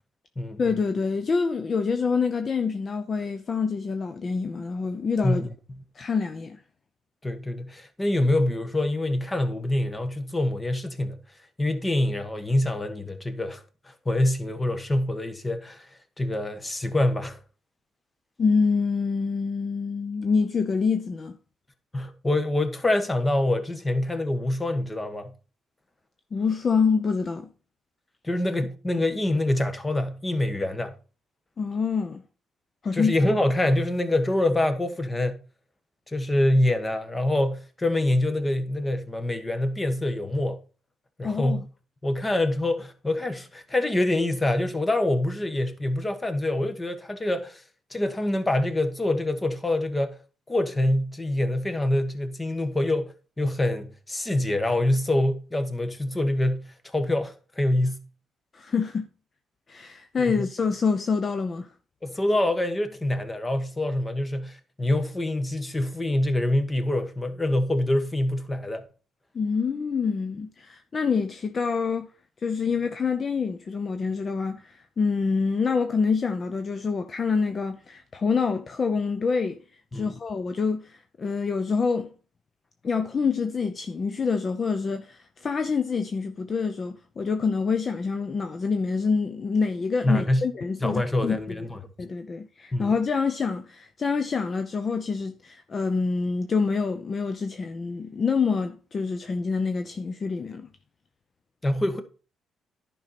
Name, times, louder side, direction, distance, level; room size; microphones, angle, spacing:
voice 1, 0.6-5.4 6.0-6.6 18.4-21.4 26.3-27.5 31.6-32.2 32.8-33.1 41.2-41.7 58.5-59.1 59.7-61.7 69.3-72.1 72.4-79.6 79.9-82.1 82.8-91.4 92.0-100.7, left 5 dB, 40° left, 0.7 m, -26 dB
voice 2, 7.2-11.2 11.6-15.9 16.2-17.4 21.9-25.3 28.2-30.9 32.9-35.4 36.1-40.6 41.2-41.6 42.0-47.6 47.9-50.2 50.5-58.0 60.2-60.5 62.0-68.8 79.9-80.1 90.0-90.4 90.8-91.8 92.7-92.9 101.6-102.0, left 1 dB, 20° left, 1.3 m, -25 dB
10.5 x 5.4 x 4.2 m
cardioid pair, 90°, 0 cm